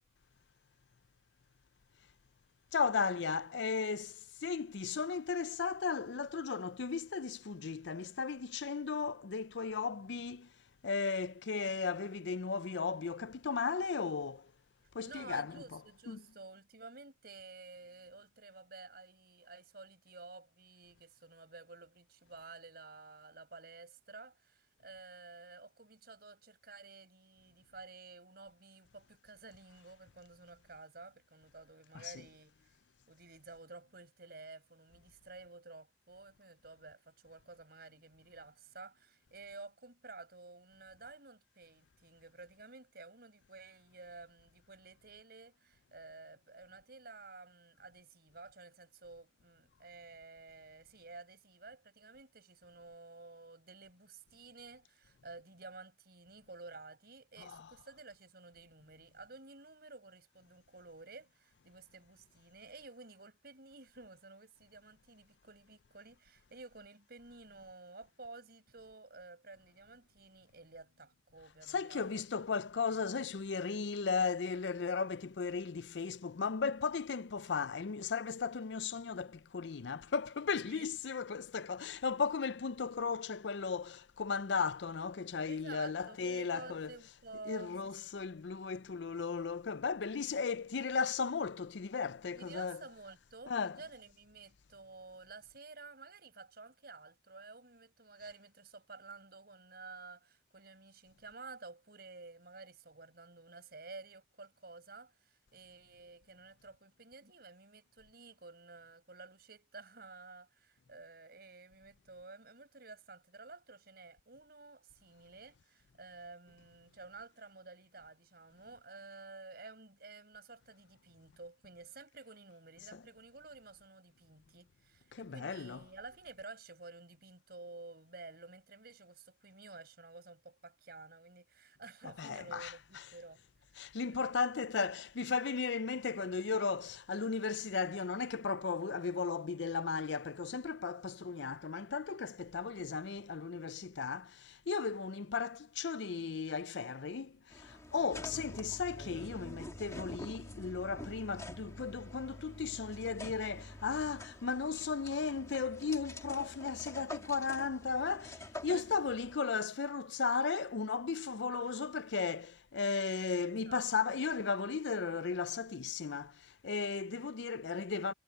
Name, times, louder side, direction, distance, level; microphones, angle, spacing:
voice 1, 2.7-10.5 10.8-14.5 14.9-15.8 16.1-16.2 31.9-32.1 57.4-57.7 71.7-87.0 87.5-92.8 93.5-93.8 122.9-123.0 125.1-125.8 132.0-133.0 133.8-168.1, left 5 dB, 80° left, 0.5 m, -35 dB
voice 2, 15.0-32.7 33.1-72.2 72.9-73.0 80.7-80.8 85.5-87.7 88.1-88.2 92.3-133.4 158.7-158.9 161.5-161.8 163.4-163.8, right 3 dB, 55° right, 6.3 m, -52 dB
sound 1, 147.5-159.4, left 1 dB, 15° left, 2.6 m, -47 dB
head